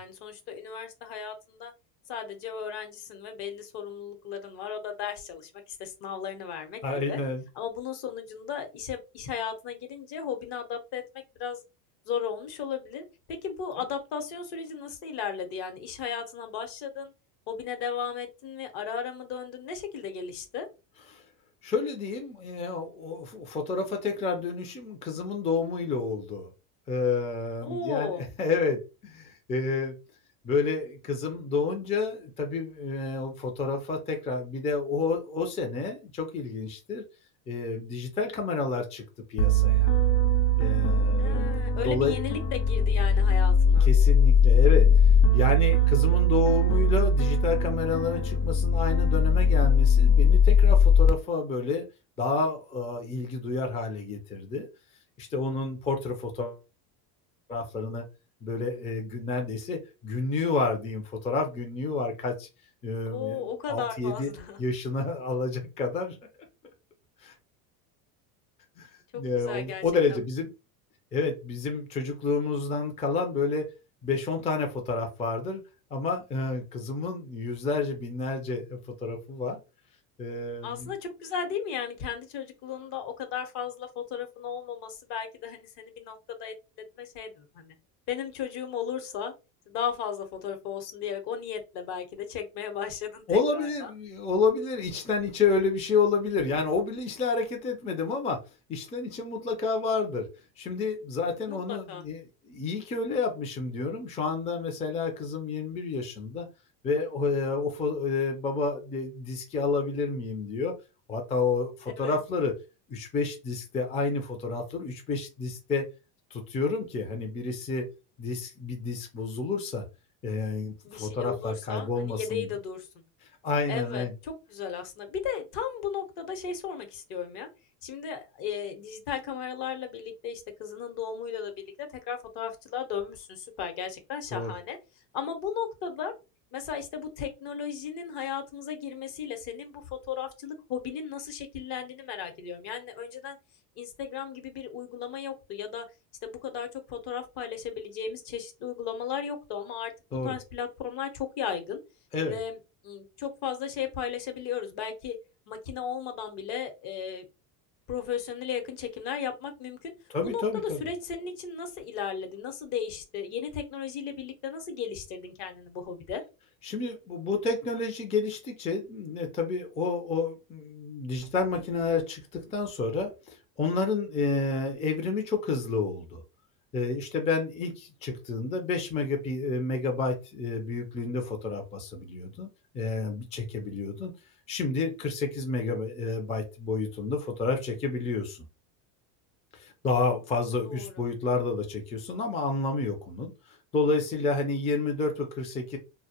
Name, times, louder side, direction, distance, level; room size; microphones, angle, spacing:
voice 1, 0.0-1.7 2.1-5.5 5.8-6.8 7.1-7.2 7.6-11.0 11.4-11.6 12.1-17.1 17.5-20.7 27.6-28.3 41.2-43.9 63.1-64.6 69.1-69.8 70.1-70.2 80.6-87.7 88.1-89.3 89.7-93.9 101.5-102.0 112.0-112.2 120.8-123.0 123.7-127.5 127.8-134.8 135.1-136.1 136.5-143.4 143.8-145.9 146.2-149.9 150.2-151.8 152.2-152.6 152.8-155.2 155.5-157.2 157.9-159.9 160.2-166.2 190.6-191.0, left 7 dB, 60° left, 0.9 m, -35 dB
voice 2, 6.8-7.4 21.1-21.2 21.6-26.5 26.9-30.0 30.4-37.0 37.5-39.0 39.3-39.9 40.6-42.2 43.8-51.9 52.2-54.7 55.2-56.6 57.5-58.0 58.4-62.5 62.8-64.3 64.6-66.2 67.2-67.3 68.8-70.5 71.1-73.7 74.0-75.6 75.9-79.6 80.2-80.9 93.3-98.4 98.7-100.3 100.6-106.5 106.8-110.7 111.1-112.6 112.9-115.8 116.3-117.9 118.2-119.8 120.2-122.5 123.4-124.1 134.3-134.5 150.1-150.3 152.1-152.4 160.1-160.8 166.6-176.2 176.7-182.5 182.7-184.1 184.5-188.4 189.5-193.3 193.7-195.8, left 4 dB, 15° left, 0.4 m, -30 dB
sound 1, 39.4-51.1, left 2 dB, 90° left, 0.6 m, -20 dB
2.2 x 2.1 x 2.8 m
supercardioid pair, 115°, 48 cm